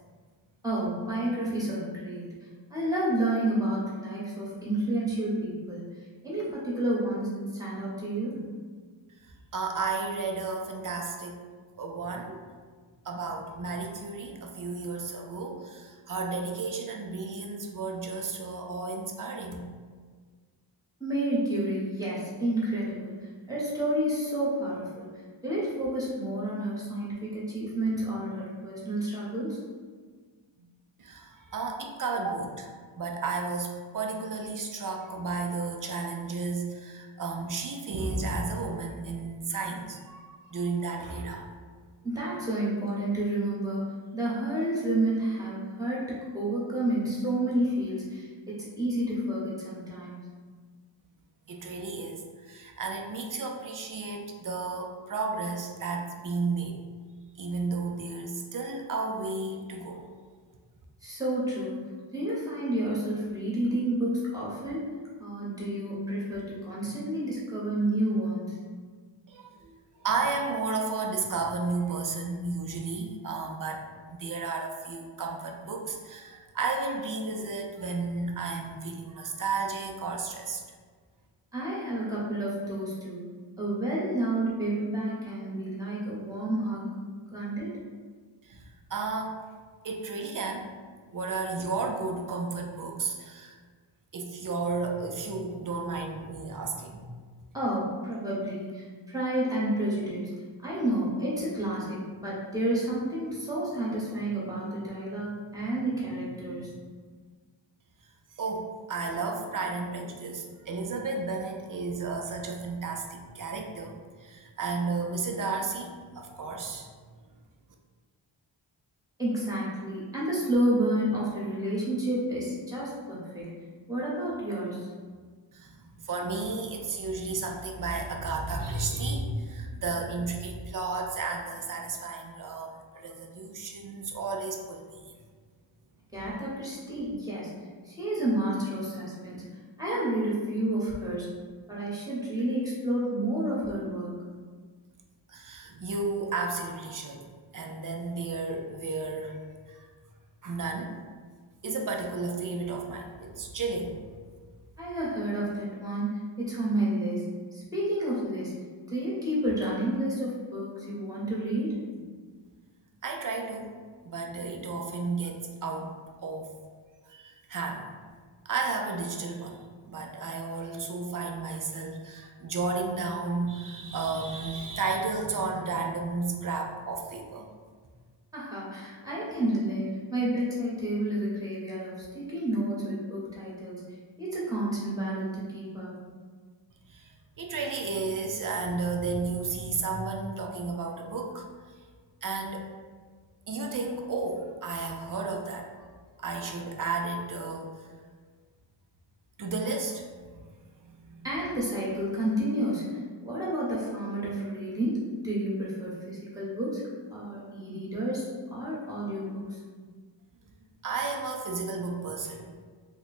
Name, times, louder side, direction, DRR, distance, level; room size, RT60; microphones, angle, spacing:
voice 1, 0.6-8.4 21.0-23.1 23.5-25.1 25.4-29.6 42.0-43.8 44.1-50.2 50.4-50.5 61.0-61.8 62.1-64.9 65.2-68.6 81.5-83.3 83.6-86.8 87.3-87.7 97.5-100.3 100.6-106.8 119.2-124.9 136.1-137.5 137.8-139.4 139.8-141.3 141.7-144.4 154.8-157.3 157.5-158.5 158.9-162.1 178.3-183.8 184.2-186.1 201.2-206.8 207.1-209.6, right 1 dB, 5° right, -7 dB, 1.1 m, -30 dB
voice 2, 9.5-11.4 11.8-12.5 13.0-19.7 31.0-41.5 51.5-56.8 57.4-60.0 69.3-69.7 70.0-80.6 88.4-89.4 89.8-90.7 91.1-93.6 94.1-97.2 108.3-116.9 125.5-134.9 145.3-147.3 147.5-149.4 149.7-149.9 150.4-151.0 151.6-154.0 163.0-163.7 164.1-165.9 166.2-166.5 167.1-167.9 168.5-177.5 186.9-191.5 192.2-192.7 193.5-195.7 196.2-197.8 199.4-200.0 200.3-200.6 200.8-201.3 210.8-212.5, right 4 dB, 45° right, 3 dB, 0.5 m, -33 dB
3.0 x 2.2 x 4.1 m, 1.6 s
wide cardioid pair, 90°, 48 cm